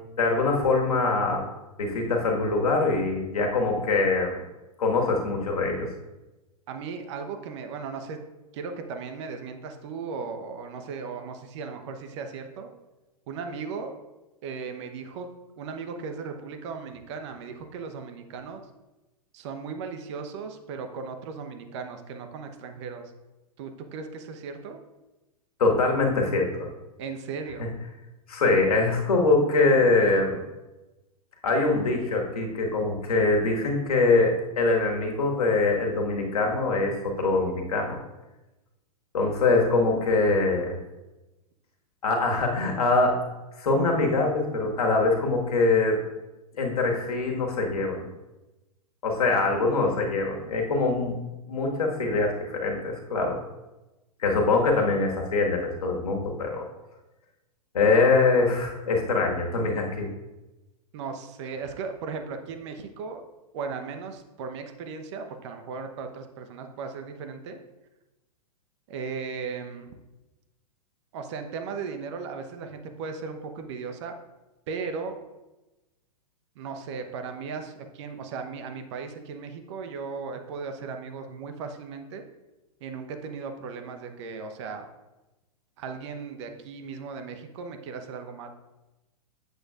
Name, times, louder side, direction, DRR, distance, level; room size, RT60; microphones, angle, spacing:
voice 1, 0.2-1.4 1.8-4.4 4.8-5.9 25.6-26.7 28.3-30.5 31.4-38.0 39.1-40.8 42.0-43.2 43.6-46.0 46.5-48.1 49.0-51.2 51.5-53.4 54.2-56.6 57.7-60.1, left 3 dB, 70° left, 0 dB, 1.7 m, -23 dB
voice 2, 6.7-8.2 8.5-12.7 13.3-14.0 14.4-15.3 15.6-18.6 19.3-23.1 23.6-24.8 27.0-27.6 60.9-63.2 63.5-67.6 68.9-69.9 71.1-74.2 74.7-75.2 76.6-82.2 82.8-84.9 85.8-88.5, right 5 dB, 45° right, 6 dB, 1.0 m, -36 dB
8.7 x 7.8 x 2.5 m, 1.0 s
figure-of-eight pair, 110°, 20 cm